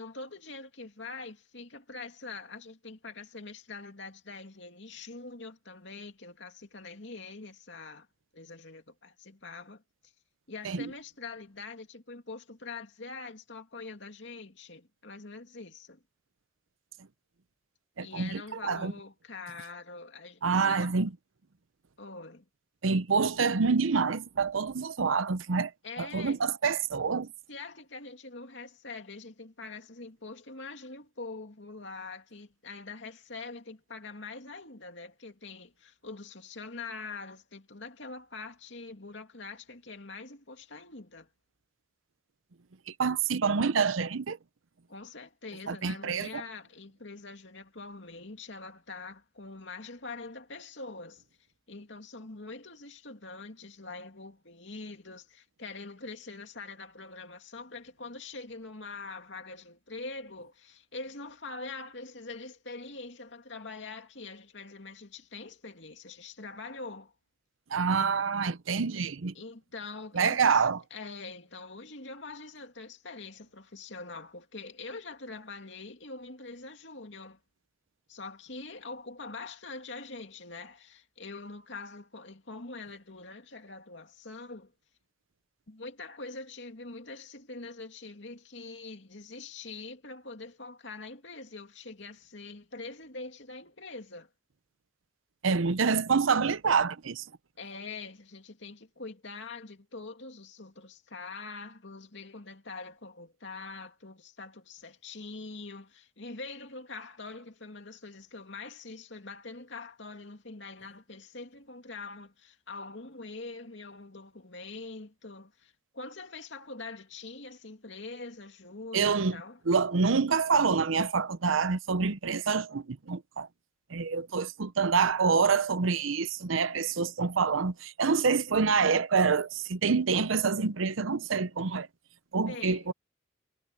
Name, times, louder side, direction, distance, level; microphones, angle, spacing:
voice 1, 0.0-8.1 8.3-10.1 10.5-16.0 18.0-21.0 22.0-22.5 25.8-26.4 27.5-41.3 44.9-51.2 51.7-67.1 69.3-77.4 78.1-84.7 85.7-94.3 97.6-119.6 132.5-132.9, left 3 dB, 65° left, 2.6 m, -44 dB
voice 2, 18.0-18.9 20.4-21.1 22.8-25.7 26.0-27.3 43.0-44.4 45.7-46.3 67.7-69.3 70.1-70.8 95.4-97.2 118.9-119.4 119.7-123.5 123.9-131.9 132.3-132.9, right 5 dB, 85° right, 0.7 m, -27 dB
head